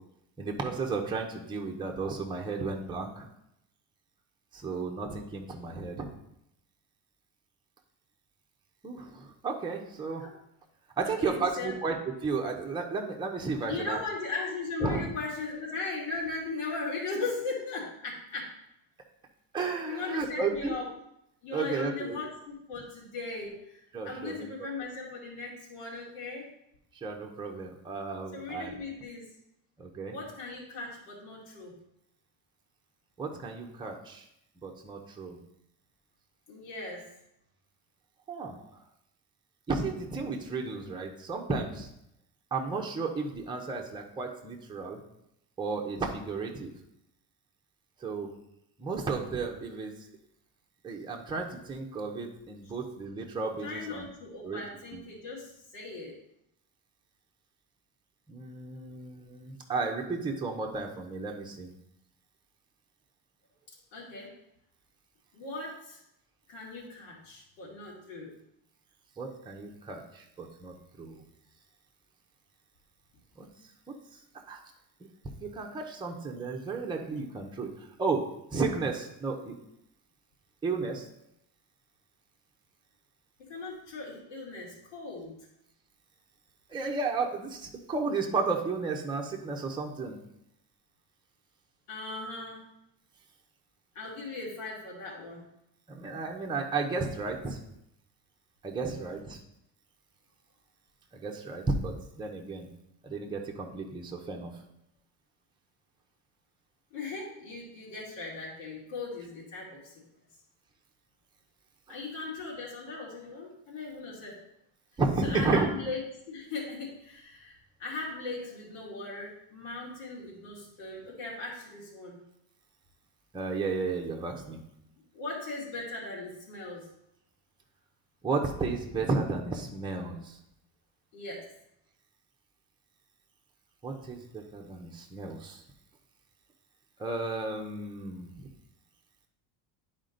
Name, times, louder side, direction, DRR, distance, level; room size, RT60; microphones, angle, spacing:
voice 1, 0.4-3.3 4.5-6.1 8.8-10.2 11.0-12.0 12.2-14.0 14.8-15.1 19.5-20.8 21.5-22.3 23.9-24.5 26.9-28.8 29.8-30.1 33.2-34.2 34.6-35.4 38.3-38.6 39.7-41.9 42.5-45.0 45.6-46.7 48.0-48.3 48.8-49.9 50.8-54.1 54.4-54.6 54.9-55.0 58.3-61.7 69.2-71.2 73.4-73.5 74.5-74.6 75.4-78.2 78.5-79.5 80.6-81.0 86.7-90.2 95.9-97.6 98.6-99.4 101.1-102.7 103.0-104.6 111.9-112.0 115.0-115.7 123.3-124.6 128.2-130.4 133.8-135.6 137.0-138.5, right 4 dB, 10° right, -1 dB, 0.8 m, -33 dB
voice 2, 11.0-11.7 13.6-18.5 19.8-20.9 21.4-26.5 28.3-29.3 30.1-31.7 36.5-37.1 53.6-56.2 63.7-64.3 65.3-66.0 66.5-68.3 83.4-85.4 91.9-92.6 93.9-95.4 106.9-109.9 111.9-114.4 115.2-116.0 116.3-122.2 125.1-126.8 131.1-131.4, left 3 dB, 80° left, -5 dB, 2.8 m, -38 dB
10.5 x 4.3 x 3.9 m, 0.79 s
cardioid pair, 150°, 43 cm